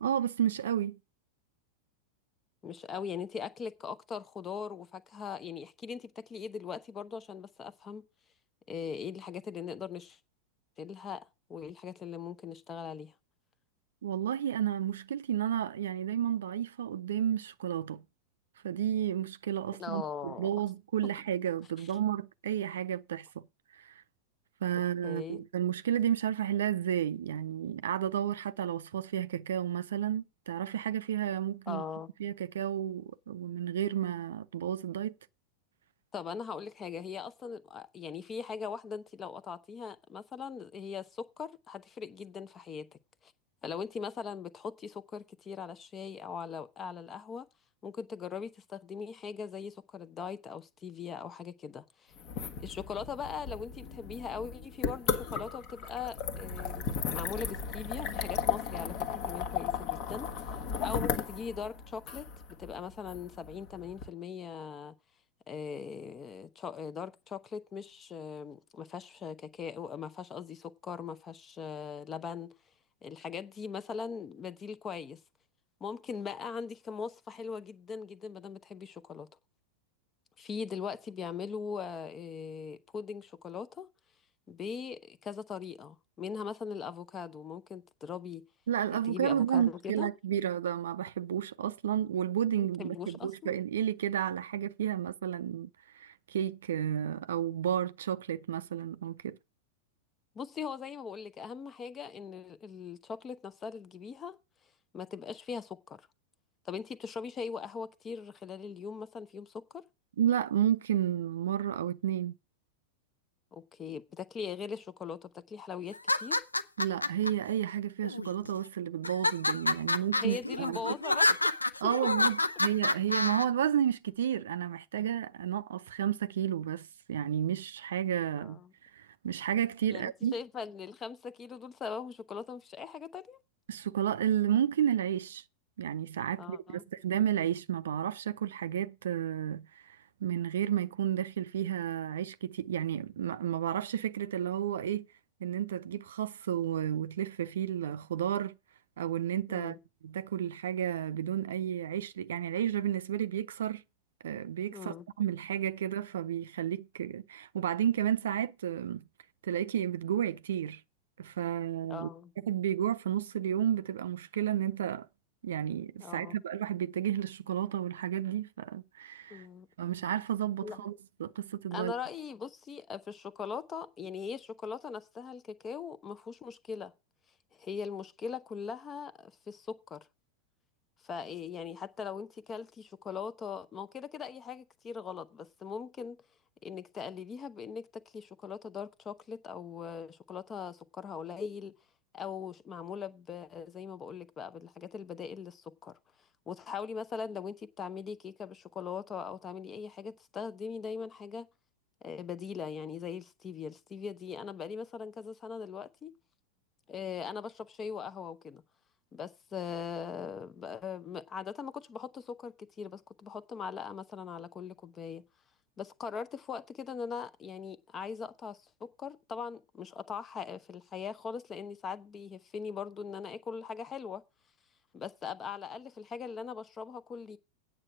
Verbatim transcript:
اه بس مش قوي. مش قوي يعني؟ انت اكلك اكتر خضار وفاكهة يعني؟ احكي لي انت بتاكلي ايه دلوقتي برضو عشان بس افهم آه، ايه الحاجات اللي نقدر نشيلها وايه الحاجات اللي ممكن نشتغل عليها. والله انا مشكلتي ان انا يعني دايما ضعيفة قدام الشوكولاتة، فدي مشكلة اصلا اه. بتبوظ كل حاجة، بتدمر اي حاجة بتحصل. ف- اوكي. فالمشكلة دي مش عارفة احلها ازاي، يعني قاعدة ادور حتى على وصفات فيها كاكاو مثلا. تعرفي حاجة فيها ممكن يكون اه. فيها كاكاو ومن غير ما تبوظ الدايت؟ طب انا هقول لك حاجه، هي اصلا يعني في حاجه واحده انت لو قطعتيها مثلا، هي السكر هتفرق جدا في حياتك. فلو انت مثلا بتحطي سكر كتير على الشاي او على على القهوه، ممكن تجربي تستخدمي حاجه زي سكر الدايت او ستيفيا او حاجه كده. الشوكولاته بقى لو انت بتحبيها قوي، في برضه شوكولاته بتبقى آم، معموله بستيفيا، في حاجات مصري على فكره كمان كويسه جدا. او ممكن تجيبي دارك شوكليت بتبقى مثلا سبعين تمانين في المية دارك شوكليت، مش آه، ما فيهاش كاكاو، ما فيهاش قصدي سكر، ما فيهاش آه، لبن. الحاجات دي مثلا بديل كويس. ممكن بقى عندك كم وصفة حلوة جدا جدا مادام بتحبي الشوكولاتة. في دلوقتي بيعملوا آه، آه، بودنج شوكولاتة بكذا طريقة، منها مثلا الافوكادو. ممكن تضربي لا تجيبي الافوكادو ده افوكادو مشكلة كده. كبيرة، ده ما بحبوش اصلا، ما والبودنج ما بتحبوش بحبوش، اصلا؟ فانقلي كده على حاجة فيها مثلا كيك آه، او بار شوكليت مثلا او كده. بصي، هو زي ما بقولك اهم حاجة ان ال- الشوكولاتة نفسها اللي تجيبيها ما تبقاش فيها سكر. طب انتي بتشربي شاي وقهوة كتير خلال اليوم مثلا فيهم سكر؟ لا ممكن مرة او اتنين. اوكي. بتاكلي غير الشوكولاتة بتاكلي حلويات كتير؟ لا هي اي حاجة فيها شوكولاتة بس اللي بتبوظ الدنيا، يعني هي ممكن دي اللي على فكرة. مبوظة بقى. اه والله هي هي ما هو الوزن مش كتير، انا محتاجة انقص خمسة كيلو بس، يعني مش حاجة اه. مش حاجة كتير يعني انت قوي. شايفة ان الخمسة كيلو دول سببهم شوكولاتة، مفيش اي حاجة تانية؟ الشوكولاته اللي ممكن العيش، يعني ساعات بيبقى اه. استخدام العيش، ما بعرفش اكل حاجات آه، من غير ما يكون داخل فيها عيش كتير، يعني ما ما بعرفش فكرة اللي هو ايه، ان انت تجيب خس و- وتلف فيه الخضار، او ان انت مم. تاكل حاجة بدون اي عيش، يعني العيش ده بالنسبة لي بيكسر آه، بيكسر مم. طعم الحاجة كده، فبيخليك. وبعدين كمان ساعات آه، تلاقيكي بتجوعي كتير، اه. فالواحد بيجوع في نص اليوم، بتبقى مشكلة ان انت يعني ساعتها اه. بقى الواحد بيتجه للشوكولاتة والحاجات دي. مم. مش عارفة اظبط لا، خالص قصة انا الدايت. رأيي بصي في الشوكولاتة، يعني هي الشوكولاتة نفسها الكاكاو ما فيهوش مشكلة، هي المشكلة كلها في السكر. ف يعني حتى لو انتي كلتي شوكولاتة، ما هو كده كده اي حاجة كتير غلط، بس ممكن انك تقلليها بانك تاكلي شوكولاتة دارك شوكليت او شوكولاتة سكرها قليل، او ش- معمولة ب... زي ما بقولك بقى بالحاجات البدائل للسكر. وتحاولي مثلا لو انتي بتعملي كيكة بالشوكولاتة او تعملي اي حاجة، تستخدمي دايما حاجة آه، بديلة، يعني زي الستيفيا. الستيفيا دي انا بقالي مثلا كذا سنة دلوقتي آه، انا بشرب شاي وقهوه وكده. بس آه، ب- آه، عاده ما كنتش بحط سكر كتير، بس كنت بحط معلقه مثلا على كل كوبايه. بس قررت في وقت كده ان انا يعني عايزه اقطع السكر، طبعا مش قطع ح- في الحياه خالص، لاني ساعات بيهفني برضو ان انا اكل حاجه حلوه، بس ابقى على الاقل في الحاجه اللي انا بشربها كل يوم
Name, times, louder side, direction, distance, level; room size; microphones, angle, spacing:
voice 1, 0.0-1.0 14.0-18.0 18.6-23.3 23.7-24.0 24.6-31.8 32.2-35.1 88.7-95.7 95.9-99.4 110.2-112.3 116.8-120.8 121.8-128.6 128.9-130.3 133.7-135.4 135.8-145.1 145.4-148.5 149.0-149.8 150.0-153.8 154.2-159.0 159.4-160.8 161.2-162.1 162.4-165.1 165.4-169.5 169.8-171.9, right 10 dB, 65° right, 0.5 m, -32 dB
voice 2, 2.6-8.0 8.7-10.2 10.8-13.1 19.8-20.6 21.0-21.1 21.8-21.9 25.0-25.4 31.7-32.1 36.1-43.3 43.6-47.5 47.8-52.1 52.6-56.8 57.1-62.3 62.6-64.9 65.5-72.5 73.0-75.2 75.8-79.3 80.4-83.9 84.5-88.4 88.9-90.1 92.6-93.6 100.3-104.4 104.9-106.0 106.6-109.8 113.5-116.4 120.2-121.5 128.4-128.7 129.9-133.4 136.4-136.8 149.5-149.8 154.7-155.0 161.9-162.3 166.0-166.4 169.3-170.0 170.6-170.9 171.7-176.9 177.6-180.1 181.0-186.2 186.6-191.7 192.1-196.0 196.5-201.5 202.0-206.1 206.9-208.6 209.1-215.2 215.8-224.2 224.9-227.4, left 6 dB, 25° left, 0.8 m, -40 dB
sound 1, 52.2-64.0, left 7 dB, 40° left, 1.3 m, -35 dB
sound 2, 115.9-117.3 118.0-118.6 119.0-123.4, left 2 dB, 85° left, 0.5 m, -28 dB
8.9 x 7.4 x 5.8 m
figure-of-eight pair, 90°, 0 cm